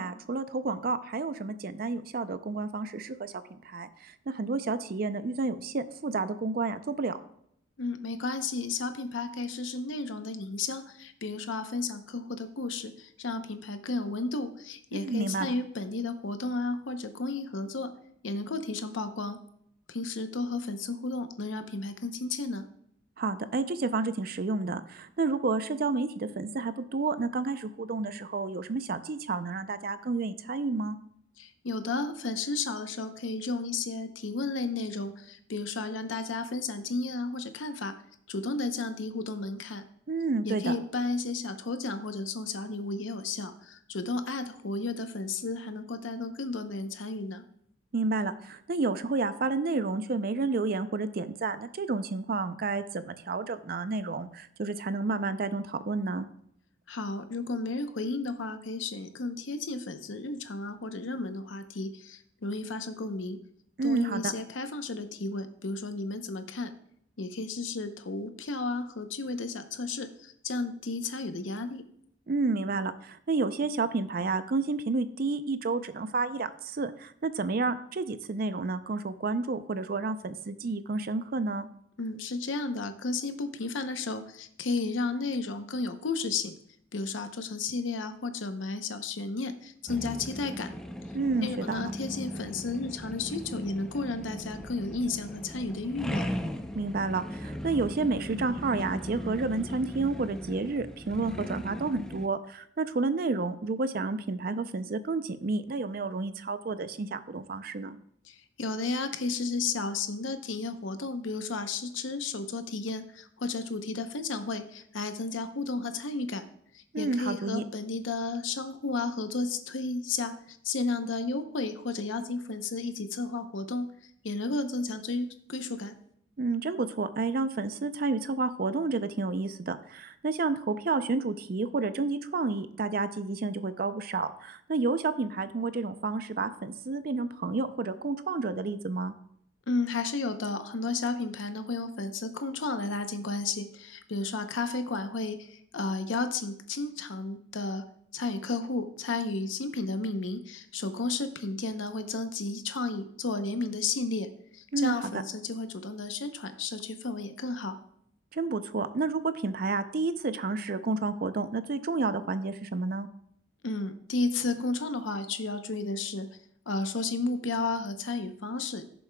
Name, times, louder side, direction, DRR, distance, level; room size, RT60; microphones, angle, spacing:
voice 1, 0.0-3.3 3.6-7.2 14.9-15.5 23.2-31.0 40.1-40.8 47.9-56.3 63.8-64.3 72.3-81.7 91.1-91.9 96.7-108.0 116.9-117.6 126.4-139.1 154.7-154.9 158.3-163.1, right 3 dB, 50° right, 12 dB, 0.5 m, -30 dB
voice 2, 7.8-17.9 18.2-19.4 19.9-22.7 31.4-37.9 38.3-39.8 40.4-47.4 56.9-63.4 63.8-66.7 67.2-71.8 82.0-86.5 86.9-90.7 91.4-96.3 108.3-116.4 116.7-123.9 124.2-125.9 139.7-147.8 148.1-157.8 163.6-166.3 166.7-168.8, left 3 dB, 85° left, 8 dB, 0.7 m, -33 dB
sound 1, 89.9-102.3, equal, 5° left, 0.5 m, -38 dB
16.5 x 7.0 x 2.2 m, 0.70 s
head